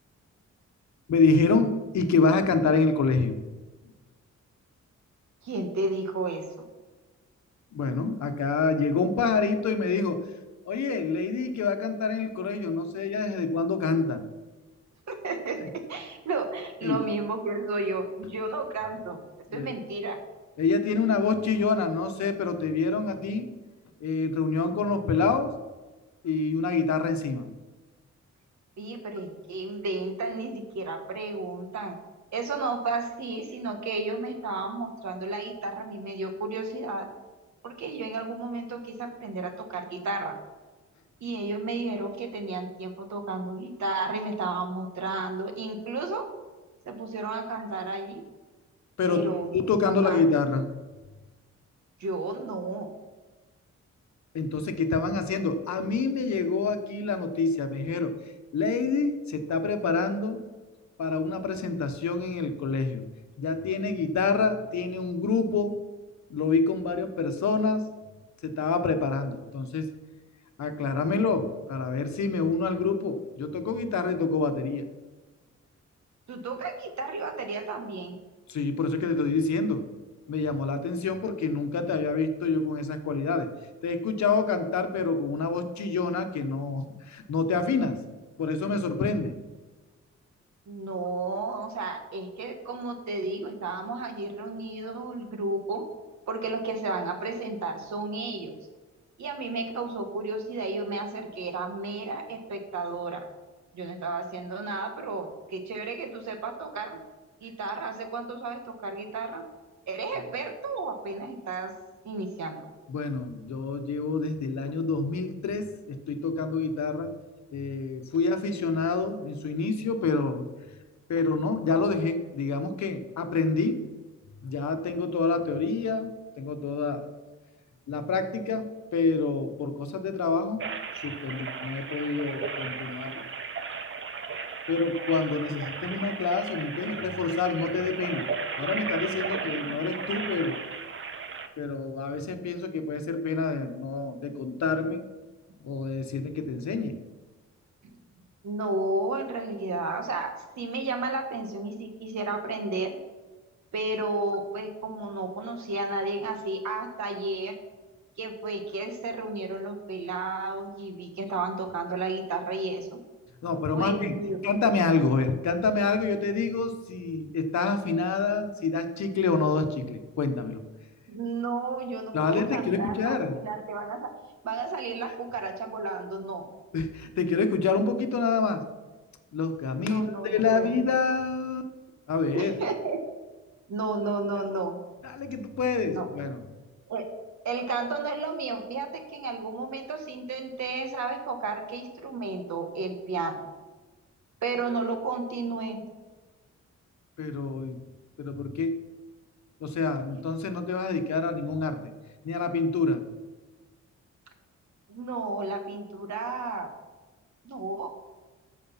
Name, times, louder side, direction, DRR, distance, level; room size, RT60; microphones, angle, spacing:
voice 1, 1.1-3.4 7.7-10.2 10.7-14.2 15.6-15.7 16.8-17.0 19.5-19.7 20.6-23.5 24.0-25.6 26.2-27.5 49.0-50.7 54.3-58.1 58.5-60.4 61.0-63.0 63.4-65.8 66.3-67.9 68.4-69.9 70.6-74.9 78.5-79.8 80.3-83.5 83.8-88.0 88.4-89.4 112.9-117.1 117.5-120.5 121.1-123.8 124.4-127.1 127.9-130.7 131.0-133.3 134.7-138.3 138.6-140.7 141.6-145.0 145.6-147.0 163.4-164.1 164.4-170.6 172.1-173.4 176.7-178.6 179.3-181.7 182.1-182.6 185.0-186.4 197.2-197.8 198.2-198.9 199.6-201.9 202.2-203.1, left 4 dB, 70° left, 8 dB, 1.0 m, -27 dB
voice 2, 5.4-6.7 15.1-15.6 15.9-19.2 19.5-20.2 28.8-32.0 32.3-37.1 37.6-40.4 41.2-46.2 46.8-48.2 49.1-49.5 49.8-50.2 52.0-52.9 76.3-78.1 90.7-95.8 96.3-98.6 99.2-103.3 103.7-107.0 107.4-109.4 109.9-111.7 112.0-112.6 139.7-139.8 148.4-153.0 153.7-157.5 158.2-163.0 163.7-164.4 171.1-174.1 174.4-176.4 179.8-180.7 182.3-183.0 183.7-184.7 185.9-186.1 186.9-187.0 187.4-193.3 194.4-195.8 204.9-206.7 207.4-207.9, right 3 dB, 70° right, 6 dB, 1.5 m, -32 dB
sound 1, 130.6-141.5, right 5 dB, 45° right, 0.8 m, -35 dB
13.5 x 5.1 x 5.7 m, 1.2 s
wide cardioid pair, 145°, 29 cm